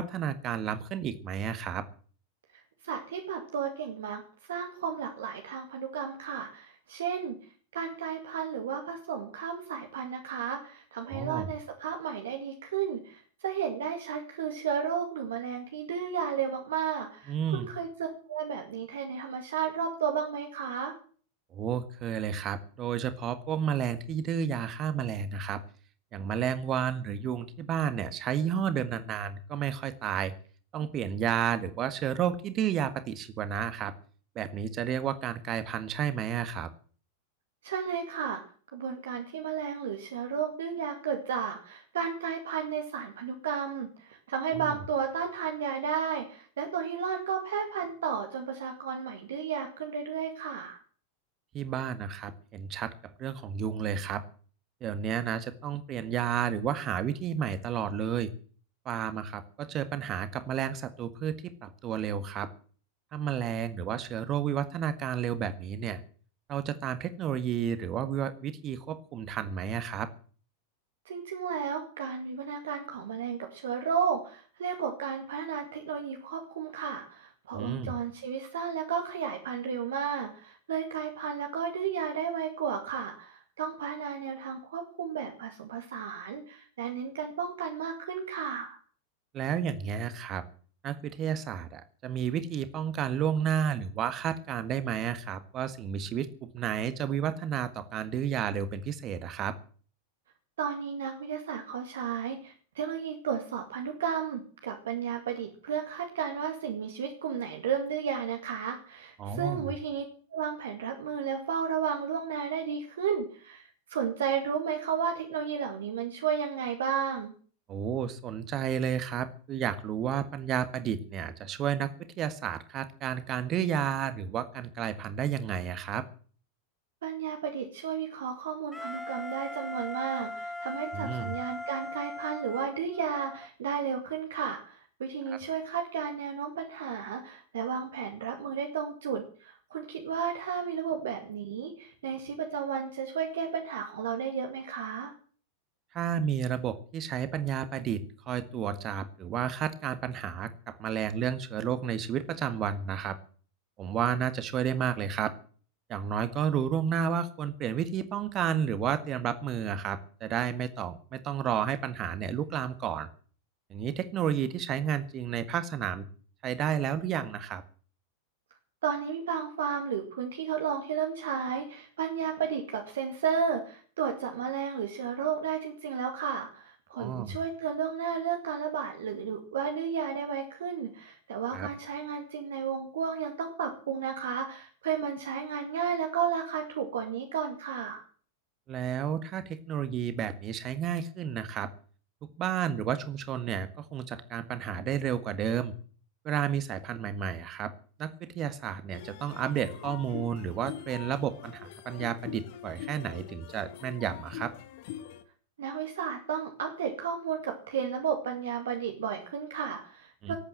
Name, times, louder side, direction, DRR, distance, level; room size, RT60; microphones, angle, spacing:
voice 1, 0.0-1.8 11.1-11.5 17.3-17.7 21.5-25.6 26.1-30.3 30.7-33.9 34.3-36.7 44.5-44.8 51.5-54.2 54.8-58.3 58.8-62.5 63.1-66.0 66.5-70.1 77.5-77.9 89.3-90.4 90.8-99.6 109.2-109.7 117.7-126.0 130.9-131.3 135.3-135.4 145.9-153.2 153.8-155.3 155.9-163.1 163.7-166.1 166.4-167.6 176.9-177.4 181.5-181.7 188.7-191.7 192.2-195.7 196.2-197.7 198.0-204.5 210.2-210.3, right 8 dB, 30° right, 12 dB, 1.7 m, -31 dB
voice 2, 2.8-4.2 4.5-7.4 7.7-20.9 37.6-38.4 38.7-50.8 71.1-88.8 100.6-110.0 110.3-117.3 127.0-145.1 168.8-188.0 205.6-210.3, right 7 dB, 60° right, 4 dB, 2.1 m, -33 dB
Wind instrument woodwind instrument, 128.7-133.5, left 1 dB, ahead, 0.8 m, -39 dB
sound 1, 198.9-205.2, left 11 dB, 50° left, 1.3 m, -43 dB
18.5 x 8.8 x 7.6 m, 0.44 s
figure-of-eight pair, 90°, 0 cm